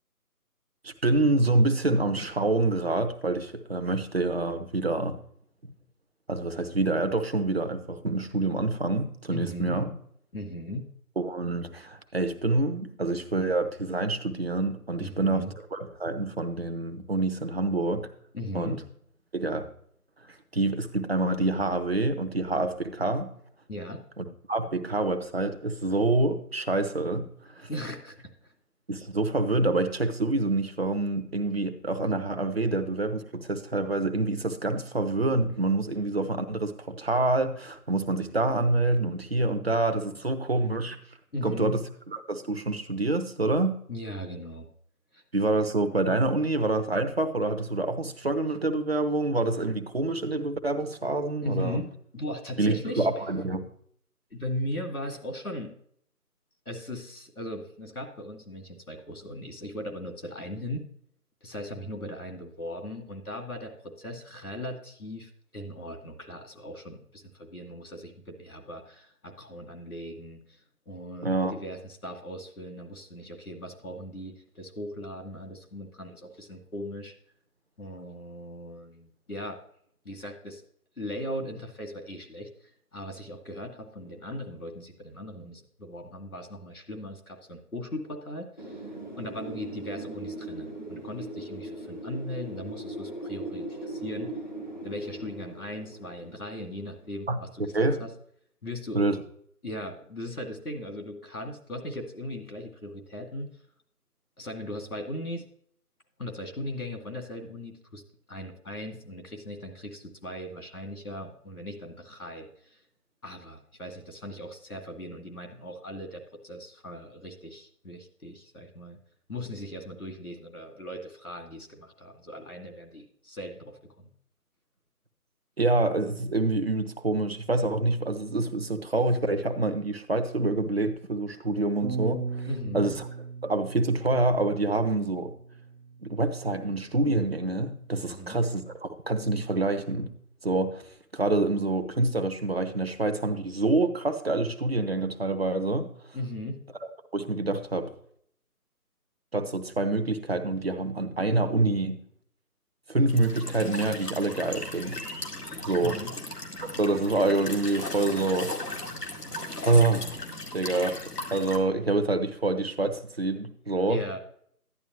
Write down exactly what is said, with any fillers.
Ich bin so ein bisschen am Schauen gerade, weil ich äh, möchte ja wieder, also was heißt wieder, ja doch schon wieder einfach mit dem Studium anfangen zum nächsten Mhm. Jahr. Mhm. Und ey, ich bin, also ich will ja Design studieren und ich bin auf den Mhm. Webseiten von den Unis in Hamburg und Mhm. Digga, die, es gibt einmal die H A W und die H F B K Ja. und die H F B K-Website ist so scheiße. Ist so verwirrt, aber ich check sowieso nicht, warum irgendwie auch an der H A W der Bewerbungsprozess teilweise, irgendwie ist das ganz verwirrend. Man muss irgendwie so auf ein anderes Portal, dann muss man sich da anmelden und hier und da. Das ist so komisch. Ich glaube, du hattest Mhm. ja gesagt, dass du schon studierst, oder? Ja, genau. Wie war das so bei deiner Uni? War das einfach oder hattest du da auch einen Struggle mit der Bewerbung? War das irgendwie komisch in den Bewerbungsphasen oder Mhm. Boah, wie lief das so ab tatsächlich, bei dir? bei mir war es auch schon, es ist, also es gab bei uns in München zwei große Unis. Ich wollte aber nur zur einen hin. Das heißt, ich habe mich nur bei der einen beworben und da war der Prozess relativ in Ordnung. Klar, es war auch schon ein bisschen verwirrend. Man musste sich einen Bewerber-Account anlegen und Ja, diversen Stuff ausfüllen. Da wusste du nicht, okay, was brauchen die, das Hochladen, alles drum und dran, ist auch ein bisschen komisch. Und ja, wie gesagt, das Layout-Interface war eh schlecht. Aber was ich auch gehört habe von den anderen Leuten, die sich bei den anderen Unis beworben haben, war es nochmal schlimmer. Es gab so ein Hochschulportal und da waren irgendwie diverse Unis drinnen. Und du konntest dich irgendwie für fünf anmelden, da musstest du es priorisieren, welcher Studiengang eins, zwei und drei, und je nachdem, was du gesetzt okay. hast, wirst du, Wild. ja, das ist halt das Ding. Also du kannst, du hast nicht jetzt irgendwie die gleiche Prioritäten. Sagen wir, du hast zwei Unis oder zwei Studiengänge von derselben Uni, du tust einen auf eins und du kriegst nicht, dann kriegst du zwei wahrscheinlicher und wenn nicht, dann drei. Aber ich weiß nicht, das fand ich auch sehr verwirrend und die meinten auch alle, der Prozess war richtig wichtig, sag ich mal. Mussten sie sich erstmal durchlesen oder Leute fragen, die es gemacht haben. So alleine wären die selten drauf gekommen. Ja, es ist irgendwie übelst komisch. Ich weiß auch nicht, also es ist, ist so traurig, weil ich habe mal in die Schweiz rübergeblickt für so Studium und so. Also es ist Mhm. aber viel zu teuer, aber die haben so Webseiten und Studiengänge. Das ist krass, das ist einfach, kannst du nicht vergleichen. So, gerade im so künstlerischen Bereich in der Schweiz haben die so krass geile Studiengänge teilweise, Mhm. wo ich mir gedacht habe, statt so zwei Möglichkeiten und die haben an einer Uni fünf Möglichkeiten mehr, die ich alle geil finde. So. Mhm. So, das ist halt irgendwie voll so, ah, Digga. Also, ich habe jetzt halt nicht vor, in die Schweiz zu ziehen. So. Ja.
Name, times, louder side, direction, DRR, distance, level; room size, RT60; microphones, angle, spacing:
voice 1, 0.8-5.2 6.3-9.9 11.2-18.1 18.5-18.8 19.3-19.7 20.3-23.3 24.2-27.7 28.9-41.0 41.4-41.8 42.1-43.8 45.3-51.8 52.6-53.7 71.2-71.5 97.3-97.4 97.7-98.0 98.9-99.2 125.6-132.5 132.7-133.0 133.4-135.3 136.0-140.1 140.4-140.8 141.1-146.2 147.1-147.9 149.3-152.0 152.9-155.0 155.6-156.0 156.6-158.5 159.6-160.2 160.5-161.0 161.3-164.0, right 2 dB, 40° right, 7 dB, 0.8 m, -26 dB
voice 2, 9.3-9.8 10.3-10.9 15.0-15.5 18.3-18.8 23.7-24.0 27.7-28.2 28.4-28.5 41.3-41.8 43.9-44.7 45.1-45.2 51.4-53.1 54.3-55.7 56.7-60.9 61.4-77.1 77.8-79.6 80.0-80.6 81.0-94.4 94.8-98.1 98.6-99.0 99.6-103.5 104.4-105.4 106.2-108.0 108.3-112.8 113.2-119.0 119.3-124.1 132.5-132.9 138.1-138.4 146.1-146.6 155.8-156.1 163.9-164.2, left 1 dB, 70° left, 3 dB, 2.3 m, -38 dB
Wind, 88.6-97.3, right 1 dB, 30° left, 0.8 m, -39 dB
Bass guitar, 131.8-138.1, right 5 dB, 80° right, 1.0 m, -38 dB
Walk footsteps / Chirp tweet / Stream, 153.1-161.6, left 2 dB, 85° left, 2.1 m, -37 dB
11.0 x 10.0 x 3.0 m, 0.64 s
figure-of-eight pair, 165°, 45 cm